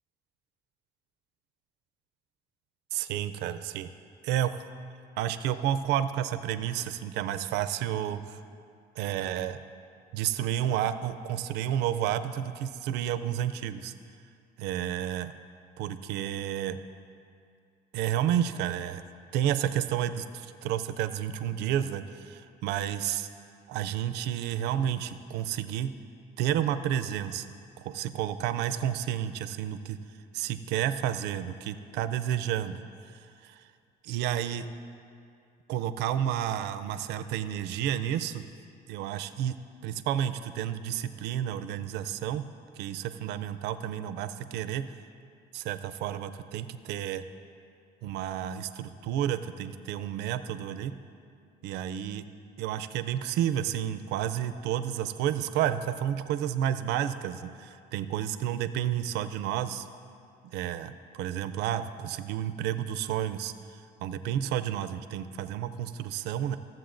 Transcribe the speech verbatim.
Sim, cara, sim. É, eu acho que eu concordo com essa premissa, assim, que é mais fácil destruir um, há- construir um novo hábito do que destruir alguns antigos. É, porque é realmente, cara, é, tem essa questão aí, dos- tu trouxe até dos vinte e um dias, né? Mas a gente realmente conseguir ter uma presença, co- se colocar mais consciente, assim, do que se quer fazer, do que está desejando. E aí colocar uma, uma certa energia nisso, eu acho, e principalmente tu tendo disciplina, organização, porque isso é fundamental também, não basta querer, de certa forma, tu tem que ter uma estrutura, tu tem que ter um método ali, e aí eu acho que é bem possível, assim, quase todas as coisas, claro, a gente tá falando de coisas mais básicas, né? Tem coisas que não dependem só de nós, por exemplo, ah, conseguir o emprego dos sonhos. Não depende só de nós, a gente tem que fazer uma construção, né?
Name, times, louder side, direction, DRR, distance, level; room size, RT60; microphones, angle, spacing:
voice 1, 2.9-3.9 4.2-4.6 5.2-8.4 9.0-9.6 10.1-13.9 14.6-15.3 15.8-16.8 17.9-19.0 19.3-23.3 23.7-25.9 26.4-27.5 27.8-30.0 30.3-32.8 33.1-33.6 34.0-34.7 35.7-38.4 38.9-42.5 42.8-44.9 45.5-47.2 48.0-50.9 51.6-52.3 52.6-59.9 60.5-66.6, right 10 dB, 85° right, 12 dB, 0.4 m, -31 dB
15.5 x 7.4 x 2.5 m, 2.4 s
cardioid pair, 110°, 17 cm